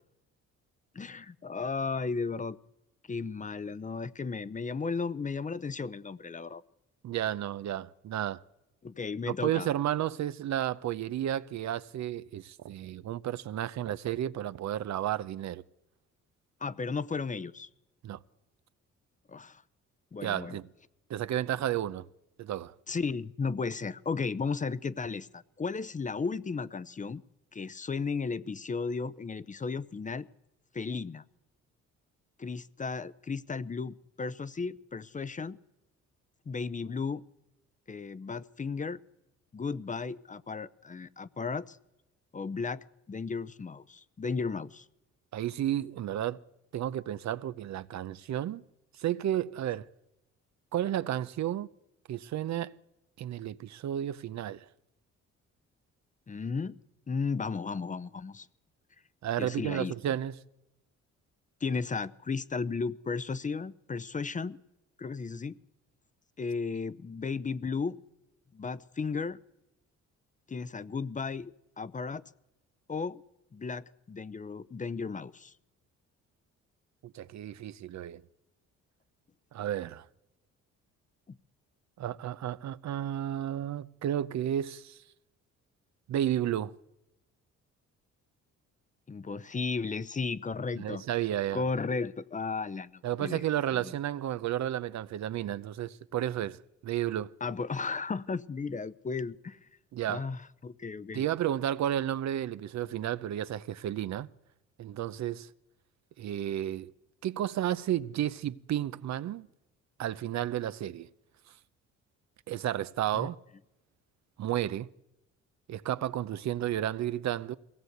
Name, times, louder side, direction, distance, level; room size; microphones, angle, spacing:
voice 1, 0.9-2.6 3.1-6.6 8.8-9.7 16.6-17.7 19.3-19.6 20.1-20.6 22.9-27.2 27.5-30.3 30.7-31.2 32.4-35.6 36.5-37.3 37.9-39.0 39.5-41.8 42.3-44.9 56.3-56.8 57.1-58.5 59.4-59.9 61.6-64.6 65.0-65.6 66.4-68.0 68.5-69.4 70.5-72.2 72.9-73.2 73.5-75.5 81.3-81.4 89.1-91.0 91.5-93.4 93.8-93.9 97.4-99.6 100.1-101.2 113.1-113.3, left 4 dB, 25° left, 0.7 m, -34 dB
voice 2, 7.0-8.4 9.3-15.6 18.0-18.2 20.2-20.7 21.1-22.1 22.4-22.7 45.3-46.4 46.7-48.6 49.0-49.9 50.7-51.7 52.1-52.8 53.2-54.7 59.2-60.3 77.0-78.2 79.5-80.1 82.0-85.0 86.1-86.8 90.8-91.6 93.0-97.3 99.9-100.3 101.1-104.3 104.8-105.5 106.2-106.9 107.2-109.5 110.0-111.1 112.5-113.4 114.4-114.9 115.7-117.5, right 11 dB, 65° right, 0.7 m, -32 dB
22.0 x 17.0 x 8.0 m
cardioid pair, 90°, 30 cm